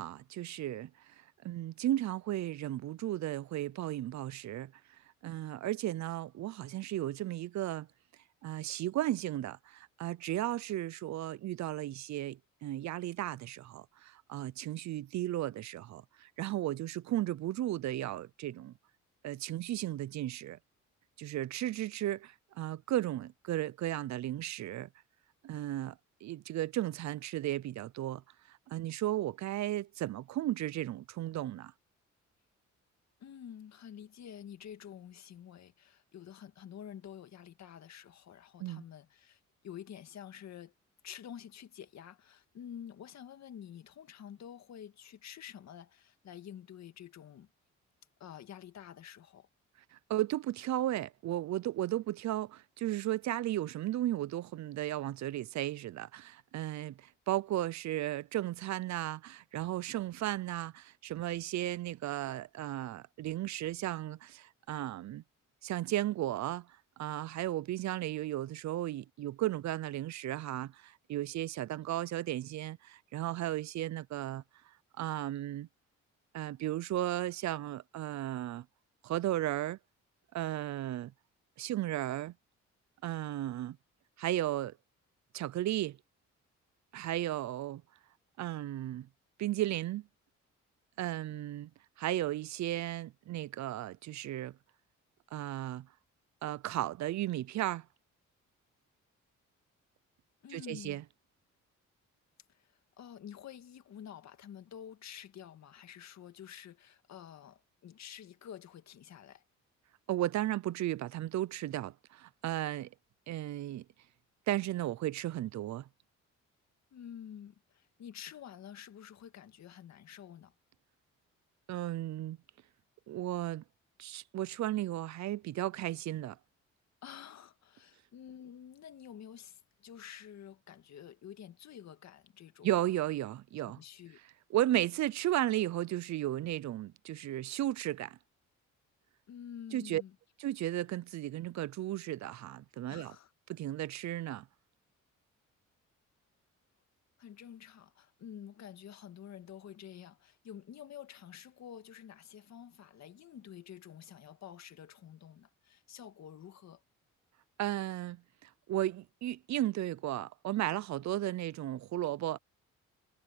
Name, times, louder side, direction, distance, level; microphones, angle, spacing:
voice 1, 0.0-4.7 5.2-7.9 8.4-18.7 19.2-20.6 21.2-24.9 25.4-28.2 28.5-31.7 38.6-38.8 49.9-65.2 65.6-66.7 67.0-74.4 75.0-75.7 76.3-78.7 79.0-79.8 80.3-81.1 81.6-82.3 83.0-83.8 84.2-84.8 85.3-86.0 86.9-87.8 88.4-89.1 89.4-90.1 91.0-91.7 92.0-94.6 95.3-95.9 96.4-97.9 100.5-101.0 110.1-112.9 113.3-113.8 114.5-115.9 121.7-122.4 123.1-123.6 124.0-126.4 132.6-133.8 134.5-138.2 139.7-140.0 140.4-143.2 143.5-144.4 157.6-162.4, right 14 dB, 65° right, 0.6 m, -35 dB
voice 2, 33.2-40.7 41.0-47.5 48.2-49.5 100.4-101.0 102.5-102.6 103.0-109.4 116.9-120.5 127.0-132.7 133.8-134.2 139.3-140.1 142.9-143.3 147.2-156.8, left 9 dB, 65° left, 1.9 m, -49 dB
cardioid pair, 90°, 30 cm